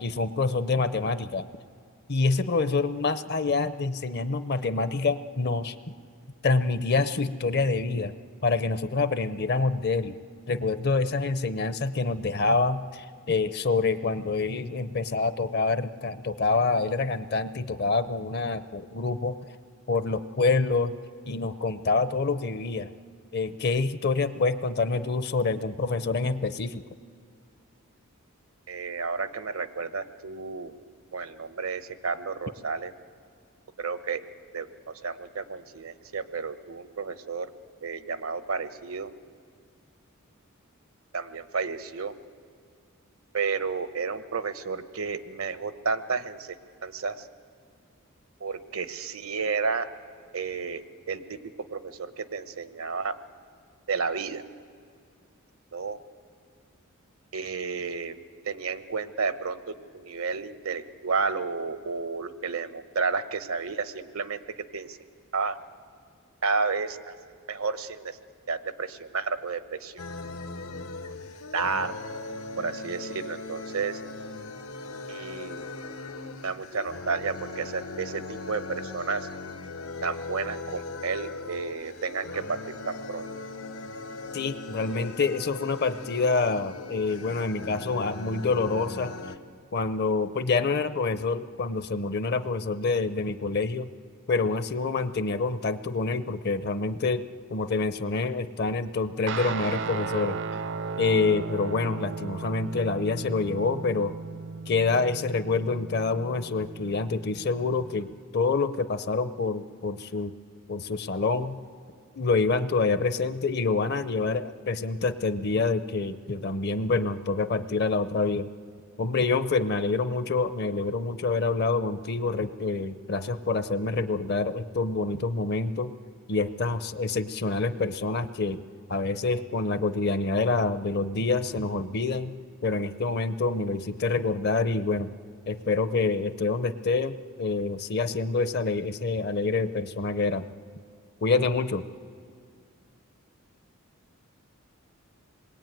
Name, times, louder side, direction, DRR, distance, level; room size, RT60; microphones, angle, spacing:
voice 1, 0.0-1.5 2.1-5.7 6.4-8.1 8.4-10.1 10.5-19.4 19.9-20.9 21.3-22.9 23.3-26.8 84.3-89.1 89.7-93.9 94.3-97.2 97.5-100.4 101.0-104.1 104.7-110.3 110.7-111.6 112.2-118.5 119.0-125.9 126.3-128.6 128.9-132.3 132.6-135.1 135.5-140.5 141.2-141.8, left 3 dB, 50° left, 12 dB, 0.7 m, -27 dB
voice 2, 28.7-30.8 31.1-32.9 33.8-34.2 34.5-37.5 37.8-39.1 41.1-42.1 43.3-46.5 46.8-47.3 48.4-49.9 50.3-51.4 51.7-53.1 53.9-54.4 55.7-56.0 57.3-58.1 58.4-64.4 64.7-65.0 65.3-65.6 66.4-67.1 67.5-68.2 68.5-69.9 71.5-72.0 72.6-74.0 75.1-75.6 76.4-79.3 80.0-83.3, right 4 dB, 80° right, 11 dB, 1.0 m, -31 dB
sound 1, 70.0-89.4, left 3 dB, 80° left, 1.3 m, -39 dB
Guitar, 99.3-108.0, right 4 dB, 60° right, 0.6 m, -36 dB
27.0 x 21.0 x 9.2 m, 2.1 s
head